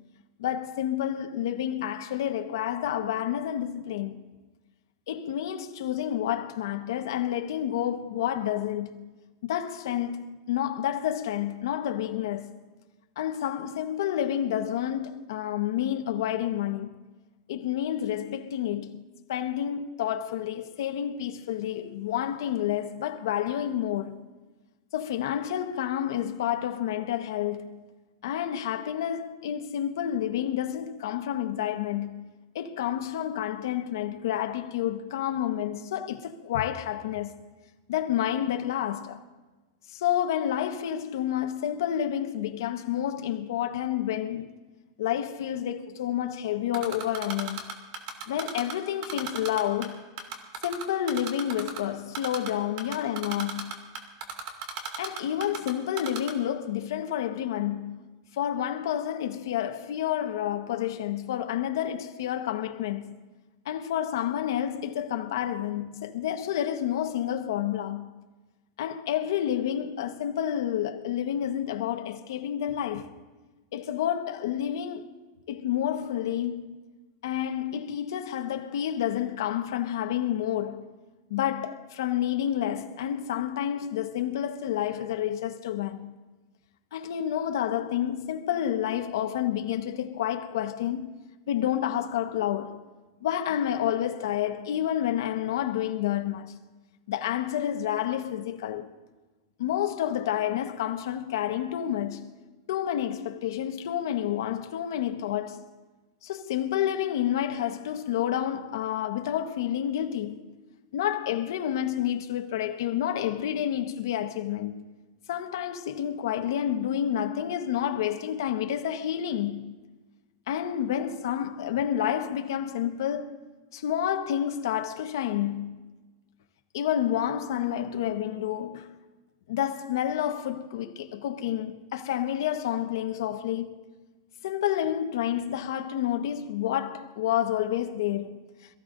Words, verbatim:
But simple living actually requires the awareness and discipline. It means choosing what matters and letting go of what doesn't. That's strength, not that's the strength, not the weakness. And some simple living doesn't um, mean avoiding money. It means respecting it, spending thoughtfully, saving peacefully, wanting less but valuing more. So, financial calm is part of mental health, and happiness in simple living doesn't come from excitement. It comes from contentment, gratitude, calm moments. So, it's a quiet happiness, that mind that lasts. So, when life feels too much, simple living becomes most important when life feels like so much heavy or overwhelming. When everything feels loud, simple living whispers, slow down, you're enough. And even simple living looks different for everyone. For one person, it's fear, fear uh, possessions. For another, it's fear commitments. And for someone else, it's a comparison. So there, so there is no single formula. And every living, a simple living isn't about escaping the life. It's about living it more fully. And it teaches us that peace doesn't come from having more, but from needing less. And sometimes the simplest life is the richest one. And you know the other thing, simple life often begins with a quiet question we don't ask out loud. Why am I always tired even when I am not doing that much? The answer is rarely physical. Most of the tiredness comes from carrying too much, too many expectations, too many wants, too many thoughts. So, simple living invites us to slow down uh, without feeling guilty. Not every moment needs to be productive, not every day needs to be achievement. Sometimes sitting quietly and doing nothing is not wasting time, it is a healing. And when some when life becomes simple, small things starts to shine. Even warm sunlight through a window, the smell of food quick- cooking, a familiar song playing softly. Simple living trains the heart to notice what was always there.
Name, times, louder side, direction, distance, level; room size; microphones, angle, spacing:
voice 1, 0.4-4.2 5.1-9.1 9.4-12.6 13.2-16.9 17.5-19.0 19.3-24.1 24.9-27.8 28.2-32.2 32.5-37.4 37.9-39.2 39.9-44.5 45.0-47.6 48.3-50.0 50.6-53.7 55.0-58.0 58.3-63.2 63.6-68.1 68.8-73.1 73.7-75.2 75.5-76.8 77.2-80.9 81.3-86.1 86.9-91.1 91.5-92.8 93.2-96.5 97.1-98.9 99.6-102.3 102.7-105.6 106.2-110.5 110.9-114.9 115.3-119.7 120.5-123.3 123.7-125.8 126.7-129.0 129.5-133.8 134.4-138.4, left 10 dB, 75° left, 1.3 m, -29 dB
Typing, 46.7-48.7 49.0-49.9 50.2-51.8 52.1-52.5 52.8-55.7 56.0-56.3, right 7 dB, 50° right, 2.4 m, -34 dB
27.0 x 15.5 x 2.6 m
supercardioid pair, 165°, 2 cm